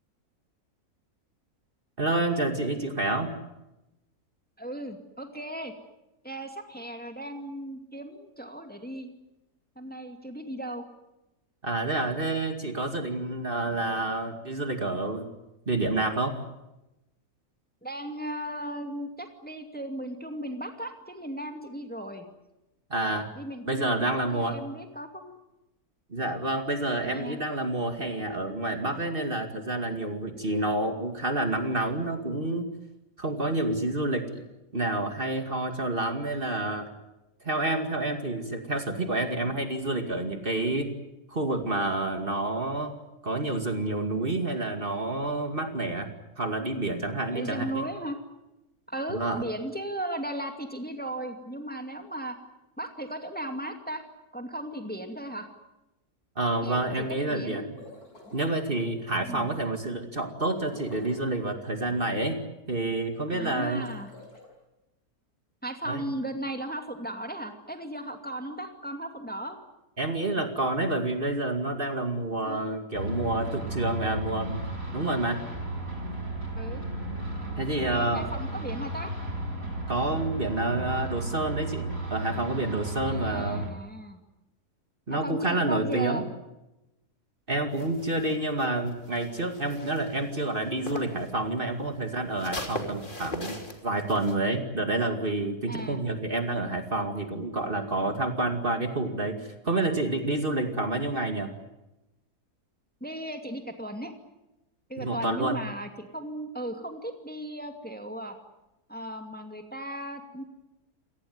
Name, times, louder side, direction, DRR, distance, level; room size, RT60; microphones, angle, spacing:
voice 1, 2.0-3.3 11.6-15.3 15.7-16.3 22.9-23.3 23.6-24.6 26.1-32.7 33.2-34.5 34.7-36.9 37.4-40.9 41.3-42.9 43.2-46.1 46.4-47.8 49.1-49.4 56.4-57.8 58.3-62.4 62.7-63.9 65.9-66.0 70.0-74.6 74.9-75.4 77.6-78.3 79.9-83.7 85.1-86.2 87.5-101.5 105.0-105.6, right 2 dB, 35° right, 6 dB, 2.5 m, -29 dB
voice 2, 4.6-5.7 6.2-9.1 9.8-10.8 17.8-22.3 23.4-25.3 27.1-27.4 47.3-48.2 48.9-52.4 52.8-54.0 54.3-55.5 56.6-57.6 59.2-59.5 63.3-64.1 65.6-69.6 72.4-72.6 76.6-76.8 77.8-79.1 83.1-84.2 85.1-86.2 95.7-96.0 103.0-104.1 104.9-108.4 108.9-110.4, right 1 dB, 5° left, 6 dB, 2.4 m, -36 dB
sound 1, 57.6-58.5 60.4-61.3 63.4-64.5, left 1 dB, 80° left, 7.4 m, -48 dB
sound 2, 72.9-83.7, right 1 dB, 60° right, 5.7 m, -34 dB
sound 3, 87.7-91.3 91.6-94.4, left 1 dB, 30° left, 3.4 m, -39 dB
28.5 x 18.5 x 9.5 m, 0.95 s
omnidirectional pair, 1.6 m